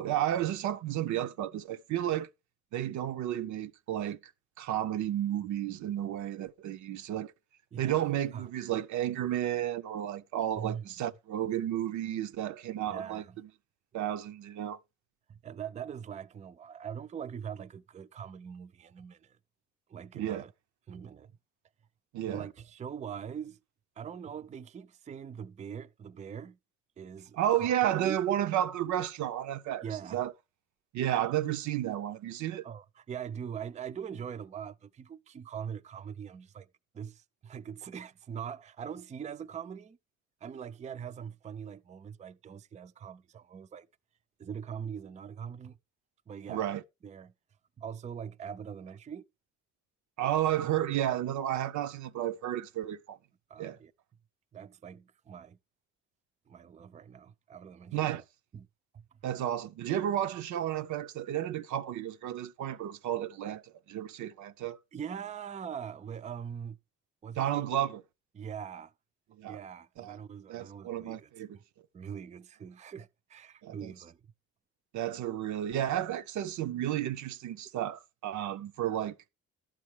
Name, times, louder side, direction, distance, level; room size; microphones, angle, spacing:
voice 1, 0.0-2.3 2.7-4.2 4.6-7.3 7.8-13.2 13.9-14.8 20.1-20.4 22.1-22.5 27.3-29.8 30.1-30.3 30.9-32.6 46.5-46.8 50.2-53.2 53.6-53.8 57.9-58.2 59.2-64.8 67.4-68.0 69.4-69.6 70.0-70.2 70.5-71.6 73.6-73.9 74.9-79.2, right 11 dB, 70° right, 0.6 m, -32 dB
voice 2, 7.7-8.5 10.5-10.9 12.9-13.4 15.3-19.4 19.9-20.5 20.9-21.4 22.3-23.6 24.0-26.6 27.0-28.2 29.8-30.2 32.6-36.7 36.9-40.0 40.4-43.9 44.4-45.8 46.3-46.7 47.0-47.3 47.8-49.2 53.5-53.9 54.5-55.6 56.5-58.2 58.5-58.7 58.9-59.0 64.6-66.8 67.2-67.6 68.3-68.9 69.5-71.6 71.9-74.2, right 8 dB, 25° right, 0.4 m, -42 dB
11.5 x 7.4 x 3.2 m
cardioid pair, 90°, 30 cm